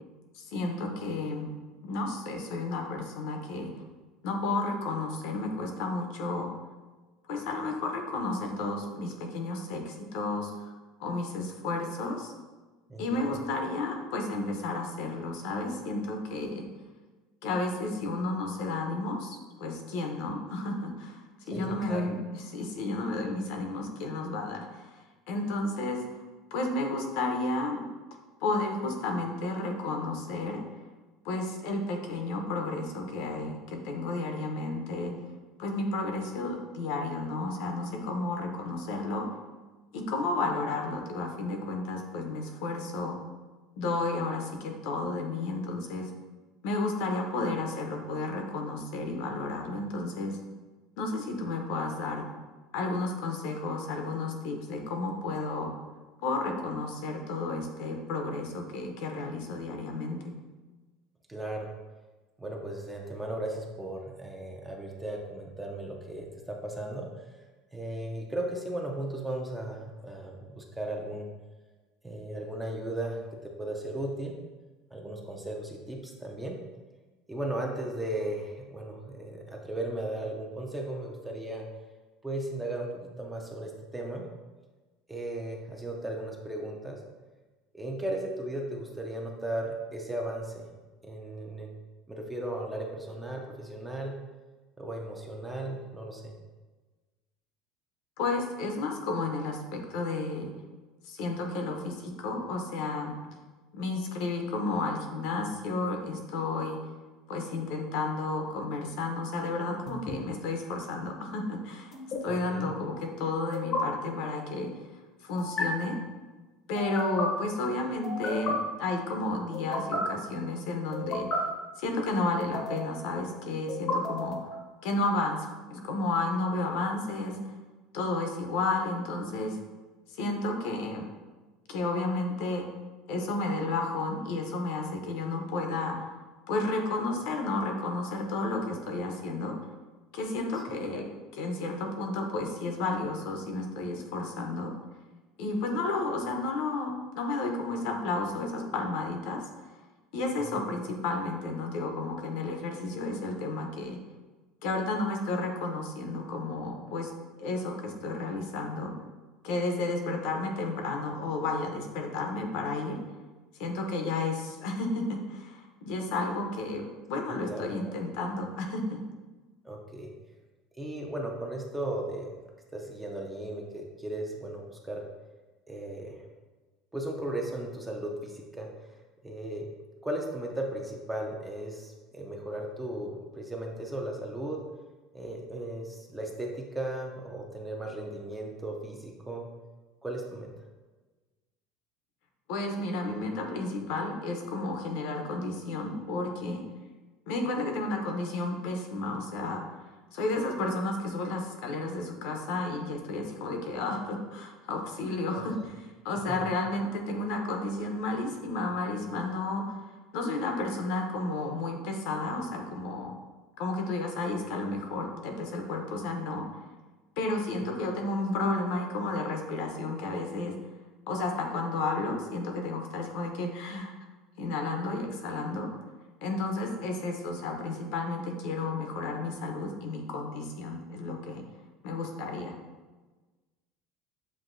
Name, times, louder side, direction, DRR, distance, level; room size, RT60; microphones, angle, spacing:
voice 1, 0.3-1.5 1.8-3.7 4.2-6.5 7.3-10.7 11.0-12.3 13.0-16.7 17.4-21.2 21.5-24.9 25.3-26.0 26.5-27.9 28.4-30.6 31.2-35.2 35.6-39.3 39.9-43.2 43.8-46.1 46.6-50.4 51.0-52.3 52.7-55.7 56.2-60.3 98.2-100.5 101.0-103.1 103.7-106.8 107.3-111.9 112.2-114.7 115.2-116.0 116.7-121.3 121.8-124.4 124.8-127.4 127.9-129.6 130.2-131.1 131.7-132.7 133.1-136.0 136.5-139.6 140.1-141.0 141.3-144.7 145.4-149.4 150.1-154.0 154.6-157.1 157.4-158.9 159.4-163.0 163.6-169.0 192.5-196.6 197.3-199.6 200.1-205.7 206.0-209.8 210.1-213.1 213.6-216.4 217.2-220.5 221.1-223.9 224.4-225.7 226.2-231.4 231.8-232.6, left 2 dB, 65° left, 3 dB, 0.7 m, -32 dB
voice 2, 12.9-13.4 21.5-22.0 61.3-61.7 62.4-67.4 67.7-71.3 72.0-73.2 73.6-74.4 74.9-76.6 77.3-81.6 82.2-84.3 85.1-87.0 87.7-90.7 91.0-91.7 92.1-94.2 94.8-96.4 112.3-112.7 140.9-141.1 167.3-167.6 169.6-170.1 170.8-172.3 172.7-175.0 175.7-176.2 176.9-178.7 179.2-179.7 180.0-184.6 185.1-189.5 190.0-190.5 205.3-205.4 206.3-206.4, right 1 dB, 5° right, 0 dB, 0.4 m, -36 dB
sound 1, 109.9-110.1 111.9-112.2 113.5-113.8 115.4-115.7 116.8-117.3 118.0-118.5 119.5-120.0 120.9-121.4 122.4-123.0 123.7-124.5, left 2 dB, 30° left, 0.7 m, -33 dB
7.3 x 2.7 x 2.5 m, 1.3 s
cardioid pair, 170°, 0 cm